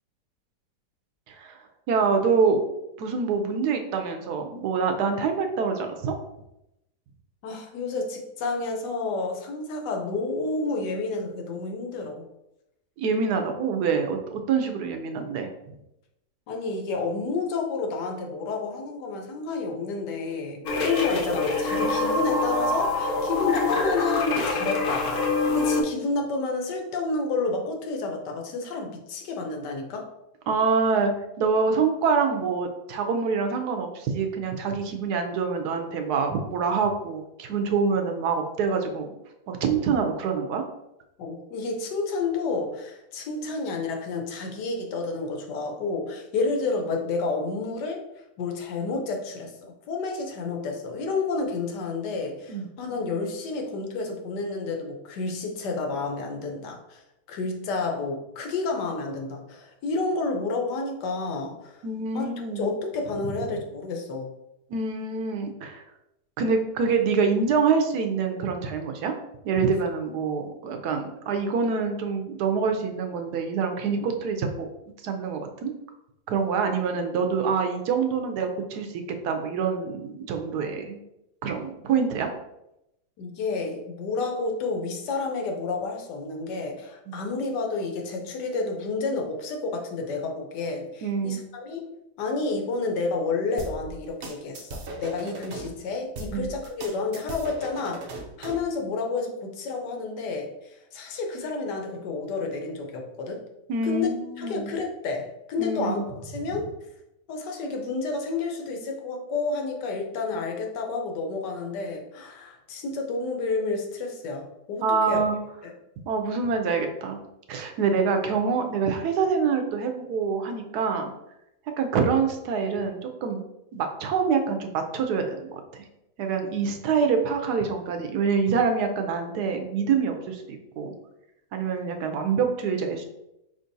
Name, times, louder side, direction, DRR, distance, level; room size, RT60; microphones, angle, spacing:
voice 1, 1.3-1.6 1.9-2.6 3.0-6.1 13.0-15.8 30.5-39.1 39.5-40.6 52.5-52.7 61.8-62.7 64.7-65.8 66.4-69.1 69.4-74.7 75.0-75.7 76.3-81.0 81.4-82.3 91.0-91.4 96.3-96.5 103.7-104.7 105.6-106.0 114.8-115.4 116.1-117.2 117.5-121.1 121.8-123.4 123.7-125.8 126.2-130.9 131.5-133.1, right 5 dB, 75° right, 5 dB, 1.1 m, -26 dB
voice 2, 7.4-12.3 16.5-30.1 41.2-48.1 48.4-49.5 49.9-57.0 57.3-61.8 62.1-64.3 83.2-91.9 92.2-103.4 103.8-104.1 104.4-106.7 107.3-115.2 115.6-115.7, left 3 dB, 85° left, 3 dB, 1.4 m, -30 dB
sound 1, 20.7-25.8, left 3 dB, 65° left, 1.2 m, -25 dB
sound 2, 93.6-95.7 96.2-98.7, right 2 dB, 60° right, 0.8 m, -38 dB
5.1 x 3.7 x 2.6 m, 0.87 s
omnidirectional pair, 1.8 m